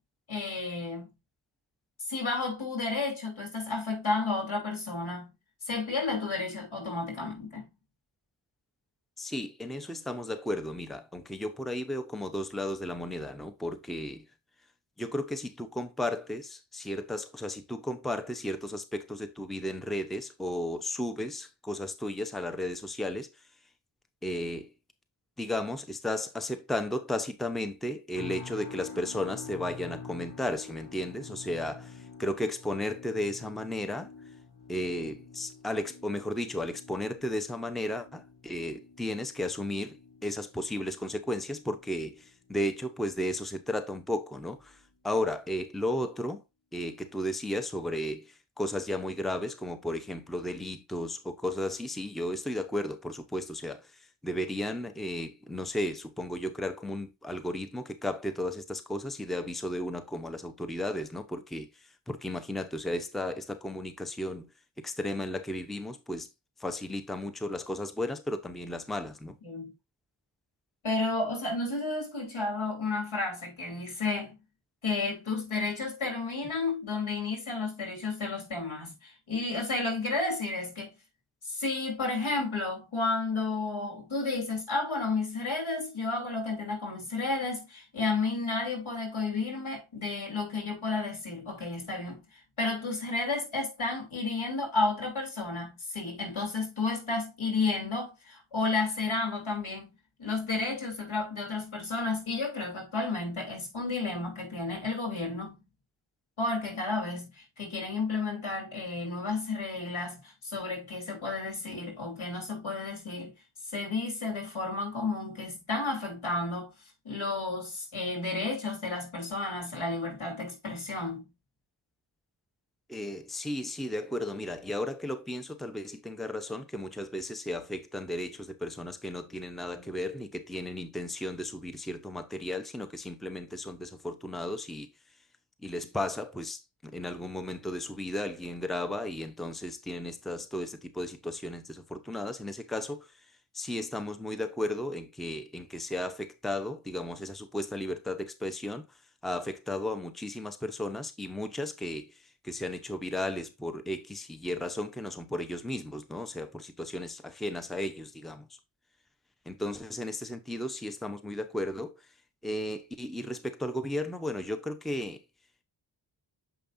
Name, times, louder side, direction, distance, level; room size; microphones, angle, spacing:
voice 1, 0.3-1.1 2.1-5.3 5.6-7.7 69.4-69.7 70.8-74.3 74.8-81.0 81.4-99.9 100.2-105.6 106.4-113.3 113.7-116.7 117.0-121.3, left 3 dB, 80° left, 3.1 m, -32 dB
voice 2, 9.2-14.3 15.0-23.3 24.2-24.7 25.4-34.1 34.7-46.4 46.7-64.5 64.8-66.3 66.6-69.4 122.9-134.9 135.6-143.1 143.5-148.9 149.2-152.1 152.4-158.6 159.5-162.0 162.4-165.2, left 1 dB, ahead, 0.7 m, -34 dB
sound 1, 28.2-43.4 43.7-44.1 44.6-44.8, left 5 dB, 60° left, 2.9 m, -48 dB
7.0 x 5.2 x 2.6 m
wide cardioid pair, 65°, 47 cm